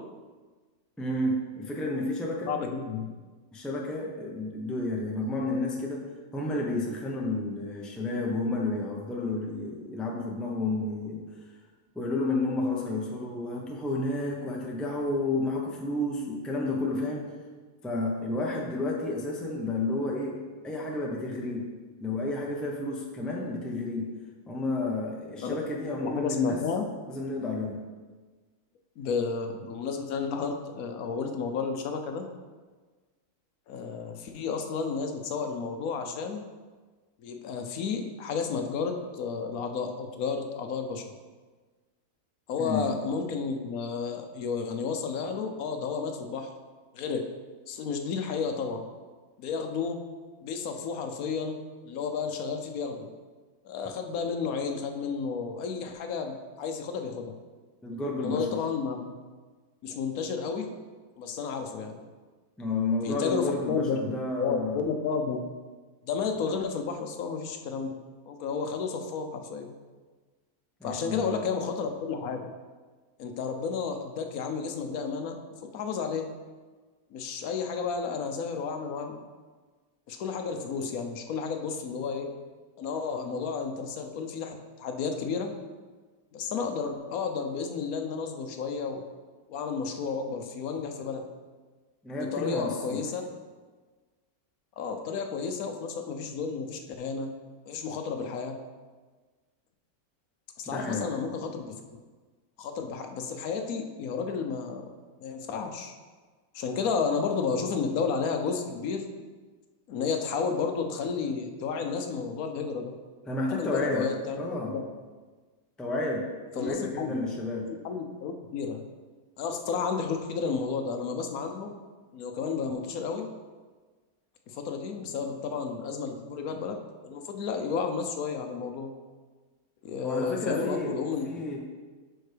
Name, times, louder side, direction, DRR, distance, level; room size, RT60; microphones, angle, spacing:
voice 1, 1.0-2.5 3.5-6.0 6.3-11.2 11.9-17.3 17.8-21.7 22.0-24.1 24.5-26.6 27.1-27.8 42.6-42.9 57.8-58.6 62.6-64.9 70.8-71.4 92.0-93.0 100.7-101.1 113.3-114.1 114.4-114.8 115.8-116.3 116.5-117.7 130.0-130.9 131.2-131.6, left 2 dB, ahead, -1 dB, 0.6 m, -31 dB
voice 2, 2.5-3.1 25.4-25.6 26.0-26.8 29.0-32.2 33.7-36.4 37.2-41.0 42.5-46.5 46.9-47.3 47.7-48.9 49.4-50.0 50.4-53.1 53.6-57.3 58.2-59.1 59.8-60.7 61.2-62.0 63.0-64.1 64.4-65.4 66.1-68.0 68.3-69.7 70.8-72.5 73.2-75.4 75.7-76.3 77.1-79.2 80.1-82.3 82.8-85.5 86.3-89.0 89.5-91.3 92.2-93.2 94.8-97.3 97.7-98.6 100.6-101.7 102.6-104.9 105.2-105.9 106.5-109.0 109.9-112.9 113.5-114.4 114.7-114.9 116.6-117.2 117.7-118.8 119.4-121.7 122.1-123.3 124.5-128.9 129.8-131.6, left 5 dB, 75° left, 5 dB, 1.1 m, -32 dB
11.0 x 4.4 x 3.3 m, 1.4 s
omnidirectional pair, 1.6 m